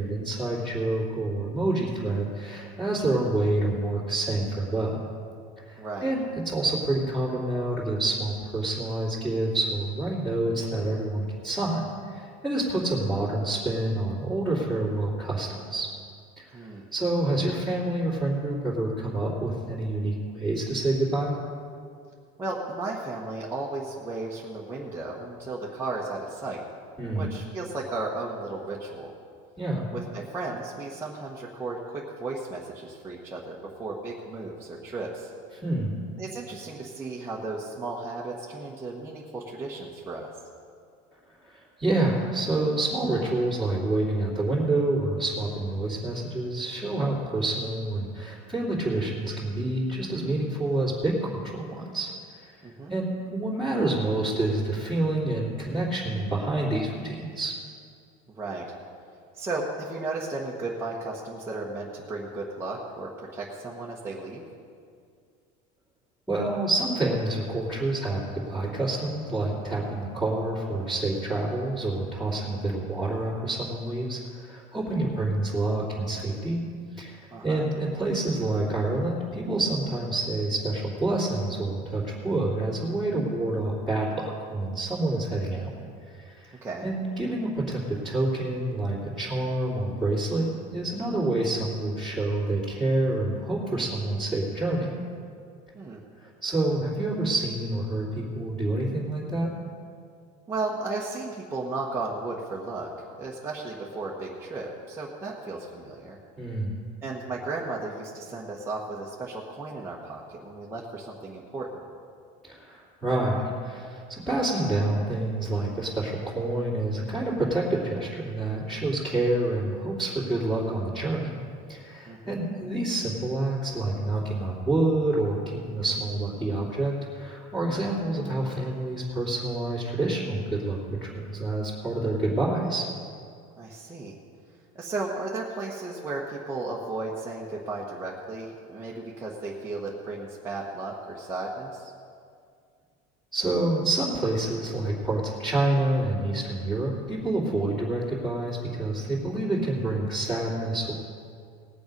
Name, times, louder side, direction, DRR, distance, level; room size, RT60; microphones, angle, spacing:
voice 1, 0.0-5.0 5.6-15.9 16.4-21.4 27.0-27.3 29.6-29.9 35.6-35.9 41.4-52.5 52.9-57.5 66.3-76.6 77.0-85.7 86.1-90.5 90.7-95.0 96.2-99.5 106.4-106.8 112.4-121.4 121.7-132.9 143.3-150.9, right 2 dB, ahead, -11 dB, 2.8 m, -28 dB
voice 2, 5.8-6.1 16.5-16.8 22.4-26.6 27.1-29.1 29.9-35.3 36.2-40.3 52.6-52.9 58.3-58.7 59.3-64.4 77.3-77.7 86.6-86.9 95.7-96.0 100.5-102.9 103.2-106.2 107.0-111.8 122.0-122.4 133.6-134.1 134.7-141.9, right 3 dB, 15° right, -5 dB, 1.2 m, -34 dB
19.5 x 7.0 x 5.3 m, 2.2 s
cardioid pair, 145°, 18 cm